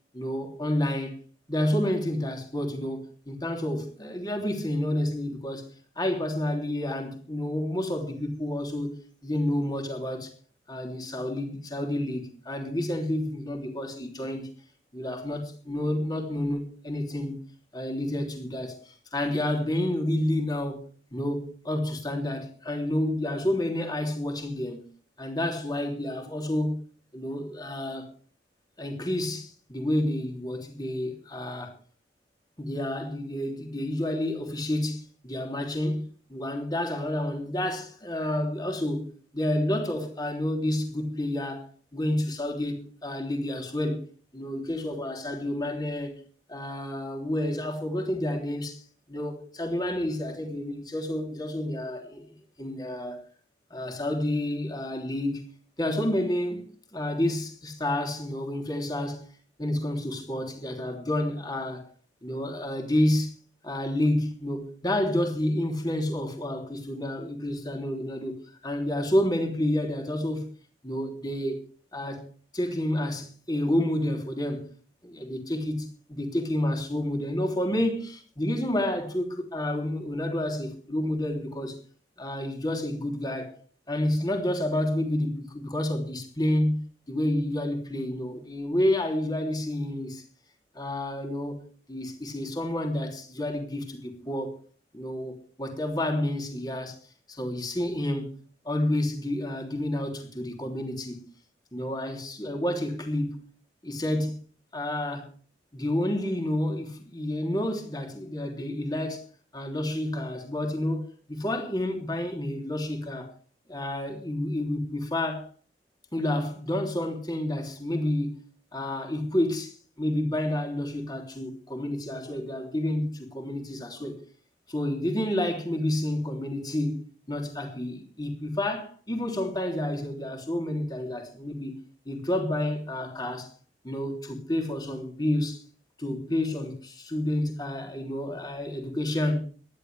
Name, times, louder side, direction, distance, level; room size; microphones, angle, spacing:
voice 1, 0.1-1.1 1.5-5.7 5.9-9.0 9.2-10.3 10.7-14.5 14.9-17.3 17.7-20.8 21.1-24.9 25.2-26.8 27.1-28.1 28.8-31.8 32.6-44.0 44.3-46.1 46.5-48.8 49.1-52.2 52.6-53.3 53.7-55.5 55.8-56.6 56.9-59.3 59.6-61.8 62.2-63.3 63.6-70.5 70.8-71.6 71.9-72.2 72.5-74.7 75.0-81.8 82.2-83.5 83.9-90.2 90.7-91.6 91.9-94.6 94.9-97.0 97.3-98.3 98.6-101.2 101.7-103.4 103.8-104.4 104.7-105.3 105.7-109.2 109.5-113.3 113.7-115.5 116.1-118.4 118.7-124.2 124.7-131.7 132.0-133.5 133.8-135.6 136.0-139.4, left 1 dB, 25° left, 3.3 m, -29 dB
25.5 x 11.5 x 3.5 m
head